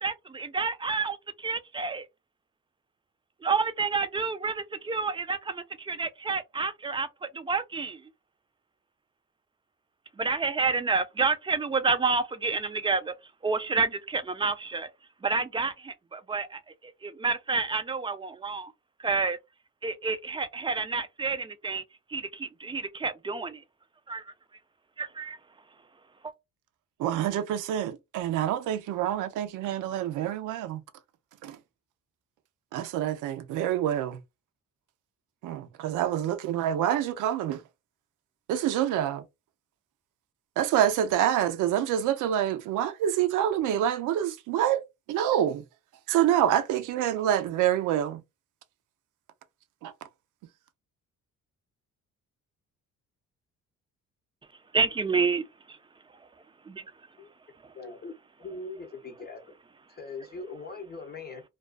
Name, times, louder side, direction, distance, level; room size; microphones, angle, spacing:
voice 1, 0.0-2.1 3.4-7.1 7.3-8.0 10.2-13.1 13.4-14.9 15.2-16.6 17.0-18.7 19.0-19.4 19.8-21.8 22.1-23.6 24.1-24.2 25.0-25.4 26.2-26.3 54.7-55.8 56.7-56.8, right 4 dB, 15° right, 0.4 m, -29 dB
voice 2, 27.0-30.8 31.4-31.6 32.7-34.2 35.4-37.6 38.5-39.2 40.6-44.8 45.1-45.6 46.1-48.2 49.8-49.9, right 11 dB, 85° right, 0.5 m, -27 dB
voice 3, 57.7-58.1 58.4-59.4 59.9-61.4, left 3 dB, 35° left, 0.6 m, -40 dB
2.3 x 2.3 x 2.3 m
cardioid pair, 90°, 30 cm